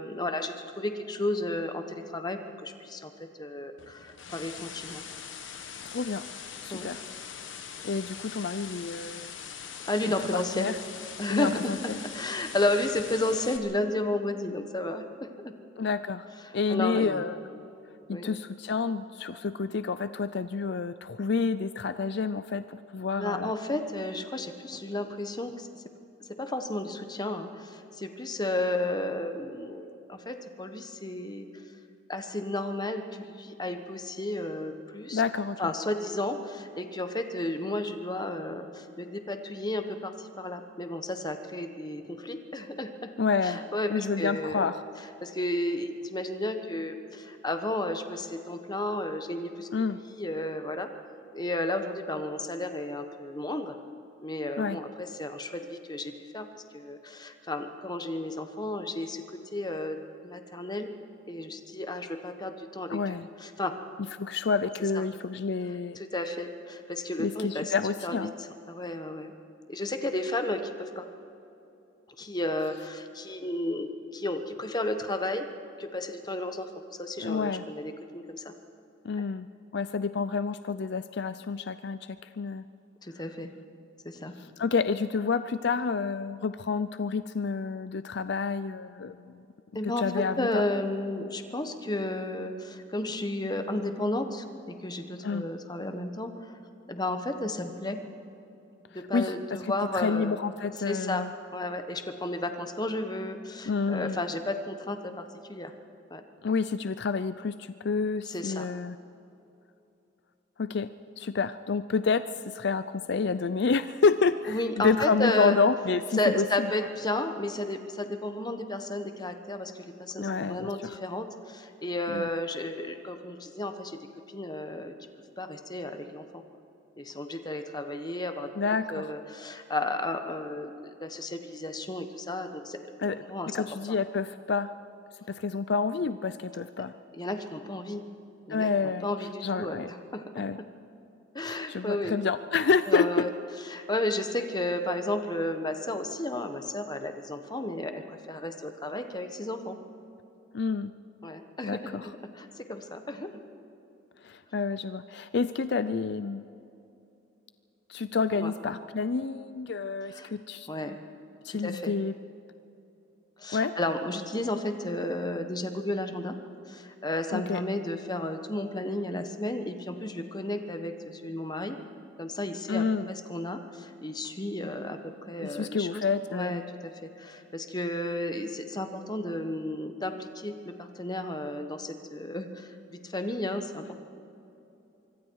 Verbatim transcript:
Voilà, j'ai dû trouver quelque chose, heu, en télétravail pour que je puisse, en fait, heu, travailler tranquillement. Trop bien, Mmh. super. Et du coup, ton mari, il est, heu, Ah lui, il il est est en en présentiel. présentiel? Il est en présentiel? Alors lui, c'est présentiel du lundi au vendredi, donc ça va. D'accord et il Alors est, heu, il il te oui? soutient sur ce côté qu'en fait, toi, tu as dû, heu, trouver des stratagèmes, en fait, pour pouvoir, Bah, heu en fait, heu, je crois j'ai plus eu l'impression que c'est c'est c'est pas forcément du soutien, hein. C'est plus, hem, en fait, pour lui, c'est assez normal que lui aille bosser, heu, plus, d'accord, OK. enfin soi-disant et qu'en fait, heu, moi je dois, heu, le dépatouiller un peu par-ci par-là. Mais bon ça, ça a créé des conflits. Ouais, Ouais, mais je parce veux bien te que croire. parce que i tu imagines bien qu'avant, heu, je bossais temps plein, heu, je gagnais plus que Mmh. lui, heu, voilà et heu, là aujourd'hui, bah, mon salaire est un peu moindre, mais heu, bon Ouais. après c'est un choix de vie que j'ai dû faire parce que enfin, quand j'ai eu mes enfants, j'ai ce côté, heu, maternel et je me suis dit: «Ah je veux pas perdre du temps avec eux». Ouais. Enfin, Il faut que je sois avec c'est ça, eux, il faut que je les tout à fait, parce que le mais ce temps qui est il passe super super aussi, hein. vite. Ah ouais, ouais, ouais et je sais qu'il y a des femmes, heu, qui peuvent pas. Qui, heu, qui n qui ont qui préfèrent le travail que passer du temps avec leurs enfants. Ça aussi, j'en je Ouais. connais des copines comme ça. Ouais, Mmh. Ouais, ça dépend vraiment, je pense, des aspirations de chacun et de chacune, heu. tout à fait, c'est ça. OK et tu te vois plus tard, heu, reprendre ton rythme, de travail, heu, Et que ben, tu en avais fait, avant ta hem, je pense que comme je suis, heu, indépendante et que j'ai d'autres, mmh. heu, travails en même temps, et ben, en fait, ça me plaît de pas Oui, parce que tu es devoir, très heu libre, en fait, c'est heu. ça, ouais, ouais et je peux prendre mes vacances quand je veux, Mmh heu, mh, mmh. enfin, j'ai pas de contraintes, particulières. Ouais, Oui, si tu veux travailler plus, tu peux, c'est si, ça. heu OK, super. Donc peut-être, ce serait un conseil à donner Oui, en d'être fait, heu, indépendant, mais si c'est ça ça possible, peut être quoi. bien, mais ça dé ça dépend vraiment des personnes, des caractères, parce que les personnes sont Ouais, bien vraiment sûr. différentes et Mmh. heu, je comme comme je disais, en fait, j'ai des copines, heu, qui peuvent pas rester avec l'enfant, quoi. Ils sont obligés d'aller travailler, avoir d'autres, D'accord. heu, à à heu, de la sociabilisation et tout ça, donc c'est je Heu comprends, hein, et c'est quand tu dis: important. «Elles peuvent pas», c'est parce qu'elles ont pas envie ou parce qu'elles peuvent pas? Il y en a qui n'ont pas envie. Il y Ouais, en a qui n'ont pas ouais, envie du genre tout, ouais. ouais, ouais, je Oui, vois très oui. bien. Ouais, ouais, ouais. Ouais, mais je sais que, par exemple, heu, ma sœur aussi, hein, ma sœur, elle a des enfants, mais elle préfère rester au travail qu'avec ses enfants. Mmh, Ouais, d'accord. c'est comme ça. Ouais, ouais, je vois. Est-ce que tu as des mmh, tu Dis-moi? t'organises par planning, heu, est-ce que tu Ouais, tout à utilises fait. des ouais? Alors, moi, j'utilise en fait, heu, déjà Google Agenda. Heu, ça me OK. permet de faire, heu, tout mon planning à la semaine et puis en plus je le connecte avec celui de mon mari. Comme ça, il sait à peu Mmh. près ce qu'on a et il suit, heu, à peu près, Et heu, sur ce les que vous choses. faites, heu. Ouais, tout à fait. Parce que et c'est c'est important de, mmh, d'impliquer le partenaire, heu, dans cette, heu, vie de famille, hein, c'est important.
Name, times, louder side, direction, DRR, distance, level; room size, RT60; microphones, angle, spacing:
voice 1, 0.0-3.1 3.4-5.0 6.7-6.9 9.9-10.7 11.2-15.5 16.4-17.3 18.1-18.3 23.2-25.8 26.4-31.5 32.1-35.2 35.6-43.1 43.4-44.7 45.2-49.7 50.0-50.9 51.3-53.8 54.2-60.0 60.2-60.9 61.3-63.7 64.9-65.0 65.9-67.7 68.0-69.3 69.7-71.1 72.2-75.5 75.8-78.5 83.0-83.5 84.0-84.3 89.7-96.5 96.9-98.0 98.9-100.4 100.8-101.3 101.5-105.7 106.1-106.2 108.3-108.7 114.5-115.6 116.2-124.0 124.3-124.9 125.4-126.4 127.0-128.5 128.9-132.8 133.3-133.5 133.9-134.0 137.1-138.0 138.5-140.2 141.3-142.2 142.9-143.3 143.7-149.8 151.2-153.3 158.4-158.5 160.1-160.3 160.7-161.0 161.5-161.9 163.4-166.4 166.7-171.8 172.2-175.0 175.3-176.0 176.3-184.0, left 1 dB, 20° left, 7 dB, 1.2 m, -33 dB
sound 1, 3.8-13.6, left 7 dB, 75° left, 1.7 m, -42 dB
voice 2, 5.8-6.2 6.6-7.0 7.8-9.3 10.1-10.8 11.3-12.0 15.8-16.3 16.5-17.4 18.1-23.5 35.1-35.6 43.2-43.6 43.9-44.7 49.7-50.0 54.6-54.8 62.9-63.3 64.2-66.0 67.2-68.3 77.2-77.6 79.0-79.5 79.7-82.6 84.4-89.4 90.0-90.6 95.2-95.5 99.1-99.3 99.6-101.3 103.7-104.2 106.4-109.0 110.6-110.9 111.2-116.7 120.2-121.0 122.1-122.3 128.6-129.1 133.0-133.2 133.5-134.7 135.3-136.9 138.5-139.1 139.4-139.9 140.4-140.6 141.4-143.3 150.5-150.9 151.6-152.0 154.2-156.4 157.9-160.7 161.4-162.1 163.5-163.7 167.3-167.6 172.7-173.1 175.4-176.7, left 5 dB, 60° left, 13 dB, 0.5 m, -29 dB
24.5 x 24.5 x 4.7 m, 2.8 s
head